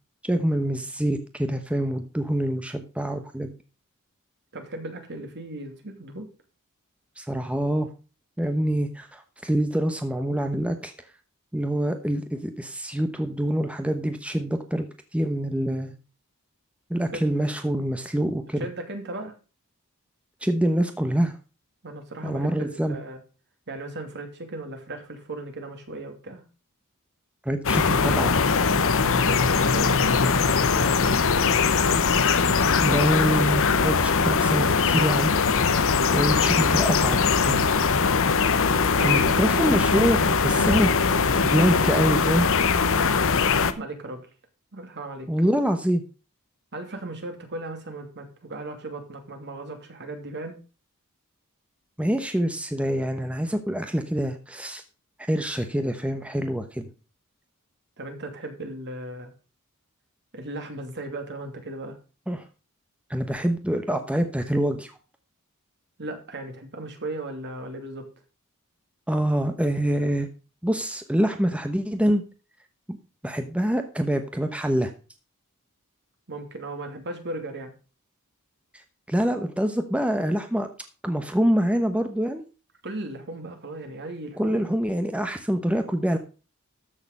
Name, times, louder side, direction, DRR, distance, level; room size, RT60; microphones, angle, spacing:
voice 1, 0.2-3.5 7.2-7.9 8.4-10.9 11.5-14.9 15.1-15.9 16.9-18.7 20.4-21.4 22.2-23.0 27.4-28.3 32.8-35.6 36.1-37.7 39.0-40.9 41.4-42.5 45.3-46.0 52.0-54.8 55.3-56.9 62.3-62.4 63.1-64.9 69.1-70.3 70.6-72.2 72.9-73.0 73.2-74.9 78.7-80.7 81.0-82.4 84.4-86.2, right 1 dB, 5° right, 7 dB, 1.0 m, -25 dB
voice 2, 4.5-6.3 17.2-17.3 18.6-19.3 21.8-23.2 23.7-26.4 29.2-31.1 38.8-39.6 43.6-44.2 44.7-45.3 46.7-50.6 58.0-59.3 60.3-62.0 66.0-68.0 76.3-77.7 82.8-84.6, right 2 dB, 55° right, 5 dB, 2.8 m, -37 dB
sound 1, 27.6-43.7, left 5 dB, 65° left, 1.0 m, -21 dB
13.5 x 6.7 x 5.4 m, 0.34 s
head